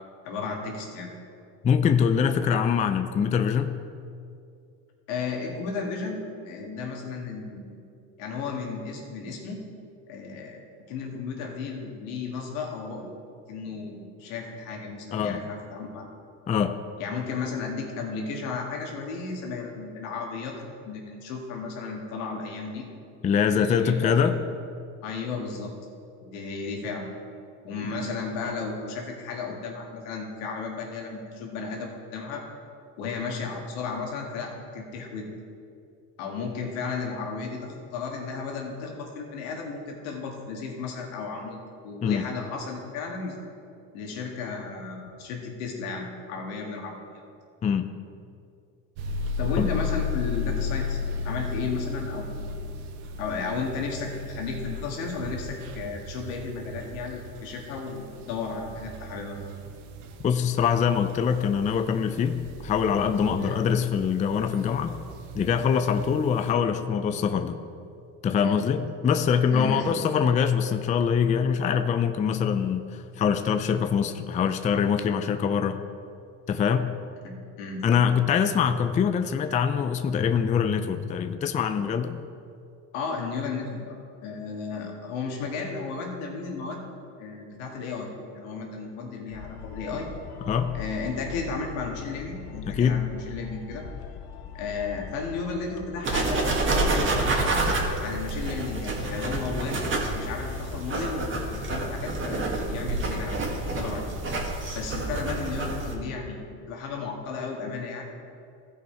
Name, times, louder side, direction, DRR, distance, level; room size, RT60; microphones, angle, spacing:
voice 1, 0.2-1.1 5.1-6.2 6.5-7.8 8.2-9.6 10.1-10.6 10.9-13.1 13.5-16.0 17.0-22.9 23.5-24.5 25.0-25.7 26.2-27.1 27.6-32.4 33.0-35.3 36.2-43.4 43.9-47.0 49.4-52.6 53.2-59.4 63.4-63.5 68.4-68.6 69.5-69.9 77.6-78.0 82.9-83.9 84.2-86.8 87.2-88.1 88.4-90.1 90.7-93.8 94.5-97.6 98.0-99.8 100.1-104.1 104.7-106.4 106.7-108.1, left 4 dB, 80° left, 1 dB, 1.9 m, -34 dB
voice 2, 1.6-3.7 15.1-15.4 16.5-16.7 23.2-24.3 42.0-42.2 47.6-47.9 49.6-49.7 60.2-65.0 65.3-67.6 68.2-75.8 76.5-76.9 77.8-82.2 90.5-90.7 92.7-93.0, left 7 dB, 20° left, 9 dB, 0.4 m, -24 dB
sound 1, 49.0-66.5, left 4 dB, 75° right, 1.2 m, -35 dB
sound 2, 89.3-102.6, left 7 dB, 65° left, 0.9 m, -41 dB
sound 3, 96.0-105.9, right 2 dB, 30° right, 1.7 m, -28 dB
15.0 x 5.4 x 4.4 m, 2.5 s
supercardioid pair, 100°, 40 cm